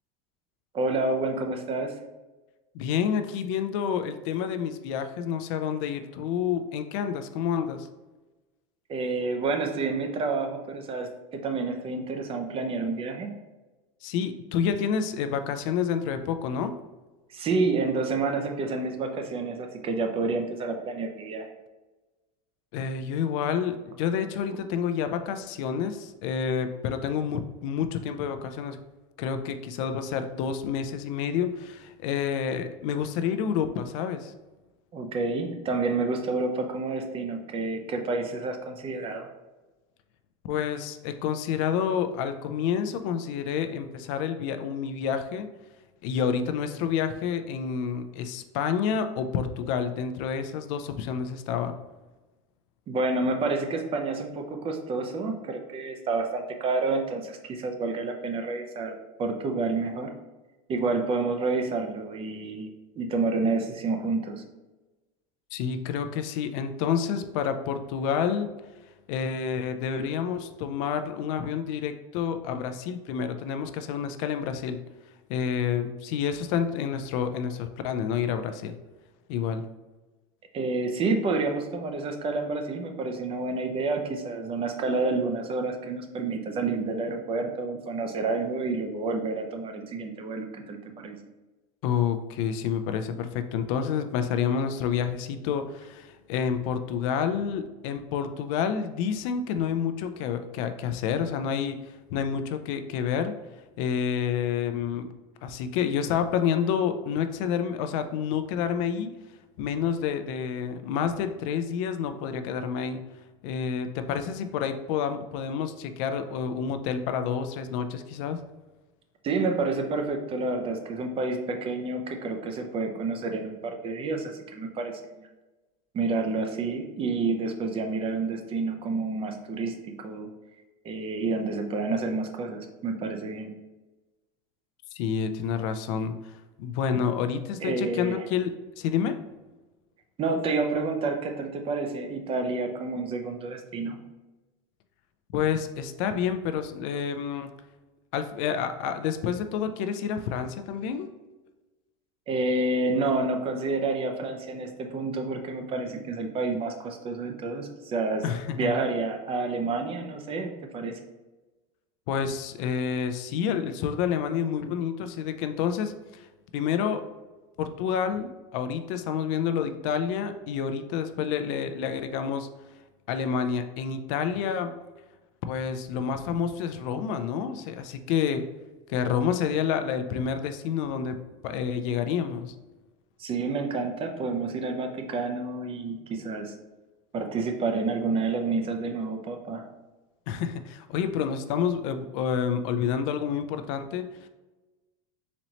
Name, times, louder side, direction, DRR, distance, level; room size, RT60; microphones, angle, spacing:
voice 1, 0.7-2.0 8.9-13.4 17.3-21.5 34.9-39.3 52.9-58.9 59.2-60.1 60.7-64.4 80.5-91.2 119.2-125.0 125.9-130.3 130.8-133.5 137.6-138.3 140.2-144.0 152.3-158.3 158.5-161.0 183.2-186.5 187.1-189.7, right 3 dB, 30° right, 5 dB, 0.5 m, -29 dB
voice 2, 2.7-7.9 14.0-16.8 22.7-28.8 29.2-34.3 40.4-45.5 46.0-51.8 65.5-68.5 69.1-74.8 75.3-78.8 79.3-79.6 91.8-103.3 103.8-105.1 105.4-109.1 109.6-113.0 113.4-118.4 134.9-136.3 136.6-139.2 145.3-147.5 148.1-151.1 158.2-158.7 162.1-166.3 166.5-167.0 167.6-172.5 173.1-174.7 175.4-178.4 178.9-181.2 181.4-182.5 190.3-194.3, left 7 dB, 65° left, 8 dB, 0.4 m, -29 dB
4.1 x 3.0 x 2.8 m, 1.1 s
supercardioid pair, 115°, 18 cm